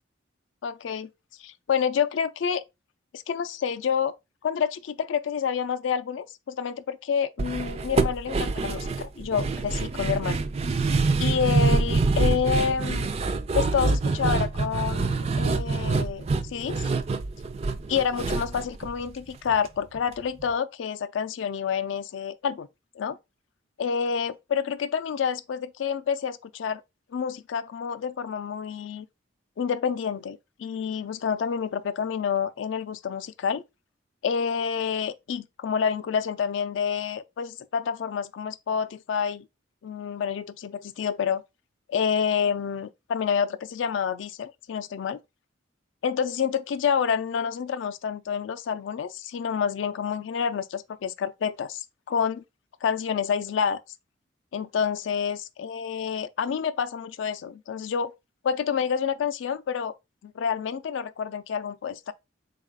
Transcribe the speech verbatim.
Ok. Bueno, yo creo que, es que no sé, yo cuando era chiquita creo que sí sabía más de álbumes, justamente porque mm, mi hermano le encanta la música y yo crecí con mi hermano. Y él, eh, pues todo se escuchaba era con eh, C Ds y era mucho más fácil como identificar por carátula y todo que esa canción iba en ese álbum, ¿no? Eh, pero creo que también ya después de que empecé a escuchar música como de forma muy independiente y buscando también mi propio camino en el gusto musical, eh, y como la vinculación también de pues plataformas como Spotify, mm, bueno, YouTube siempre ha existido, pero em, también había otra que se llamaba Deezer, si no estoy mal. Entonces siento que ya ahora no nos centramos tanto en los álbumes, sino más bien como en generar nuestras propias carpetas con canciones aisladas. Entonces, eh, a mí me pasa mucho eso. Entonces yo, puede que tú me digas de una canción, pero realmente no recuerdo en qué álbum puede estar.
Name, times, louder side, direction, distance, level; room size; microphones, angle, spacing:
voice 1, 0.6-1.1 1.4-2.6 3.1-4.1 4.4-10.4 11.2-13.1 13.5-16.9 17.9-22.7 23.0-23.2 23.8-26.8 27.1-29.1 29.6-33.6 34.2-39.5 39.8-41.4 41.9-45.2 46.0-52.4 52.8-53.8 54.5-58.1 58.4-59.9 60.2-62.1, left 7 dB, 70° left, 0.4 m, -28 dB
sound 1, 7.4-19.7 19.9-20.0 20.4-20.5, right 3 dB, 30° right, 0.3 m, -26 dB
3.9 x 2.4 x 3.6 m
head